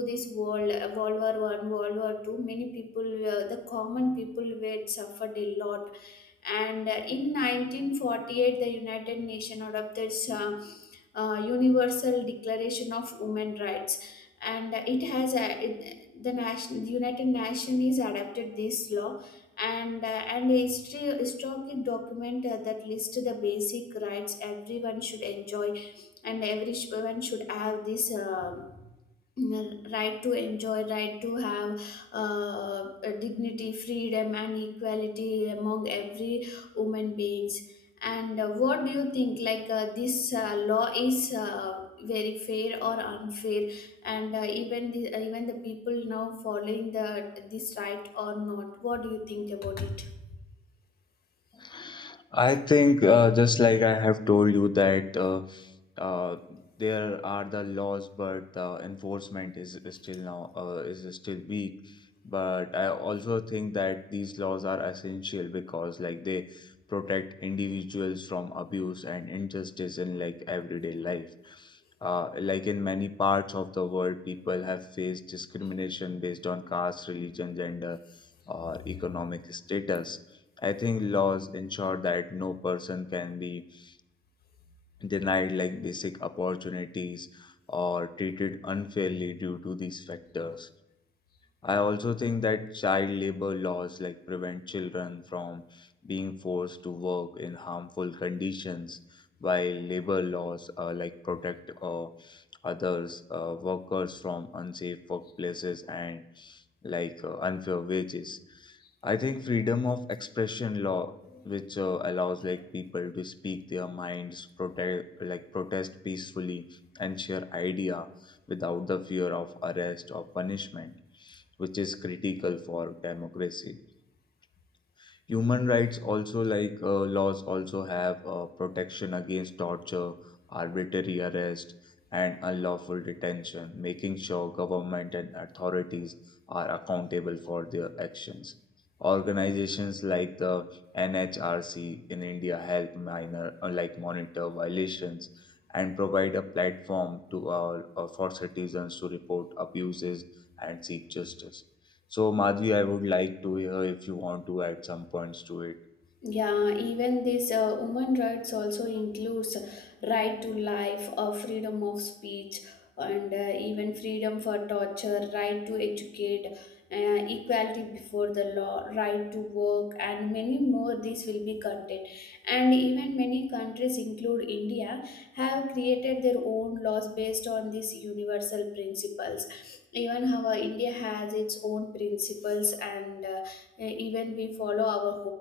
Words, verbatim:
this world, uh, World War One, World War Two, many people, uh, the common people, were suffered a lot. And uh, in nineteen forty-eight, the United Nations adopted uh, uh, Universal Declaration of Human Rights, and it has a, it, the national the United Nations adopted this law, and uh, and a history historical document uh, that lists the basic rights everyone should enjoy, and everyone should have this. Uh, mm, right to enjoy, right to have uh, dignity, freedom, and equality among every human beings. And uh, what do you think? Like uh, this uh, law is uh, very fair or unfair, and uh, even the even the people now following the this right or not? What do you think about it? I think, uh, just like I have told you, that uh, uh, there are the laws, but the enforcement is, is still now uh, is still weak. But I also think that these laws are essential because, like, they protect individuals from abuse and injustice in like everyday life. Uh, like in many parts of the world, people have faced discrimination based on caste, religion, gender, or economic status. I think laws ensure that no person can be denied like basic opportunities or treated unfairly due to these factors. I also think that child labor laws like prevent children from being forced to work in harmful conditions, while labor laws uh, like protect uh, others uh, workers from unsafe workplaces and like uh, unfair wages. I think freedom of expression law, which uh, allows like people to speak their minds, protest like protest peacefully and share idea without the fear of arrest or punishment, which is critical for democracy. Human rights also, like uh, laws also have uh, protection against torture, arbitrary arrest, and unlawful detention, making sure government and authorities are accountable for their actions. Organizations like the N H R C in India help minor uh, like monitor violations and provide a platform to uh, uh, for citizens to report abuses and seek justice. So, Madhvi, I would like to hear if you want to add some points to it. Yeah, even this uh, human rights also includes right to life, or freedom of speech, and uh, even freedom for torture, right to educate, uh, equality before the law, right to work, and many more. This will be contained, and even many countries, include India, have created their own laws based on these universal principles. Even how uh, India has its own principles, and uh, even we follow our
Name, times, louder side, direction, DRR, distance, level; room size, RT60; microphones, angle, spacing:
voice 1, 0.0-28.6 29.4-37.6 38.0-50.1 156.2-185.3, left 4 dB, 50° left, 6 dB, 1.4 m, -31 dB
voice 2, 51.5-55.7 56.0-62.0 62.2-78.0 78.5-80.2 80.6-84.0 85.0-90.7 91.6-99.0 99.4-108.8 109.0-111.1 111.4-116.7 116.9-120.9 121.2-123.8 125.0-130.2 130.5-131.6 132.1-136.1 136.5-138.5 139.0-140.7 140.9-145.3 145.7-150.2 150.6-151.6 152.1-155.8, left 4 dB, 25° left, 12 dB, 0.5 m, -31 dB
10.5 x 4.0 x 6.8 m, 0.97 s
cardioid pair, 90°, 20 cm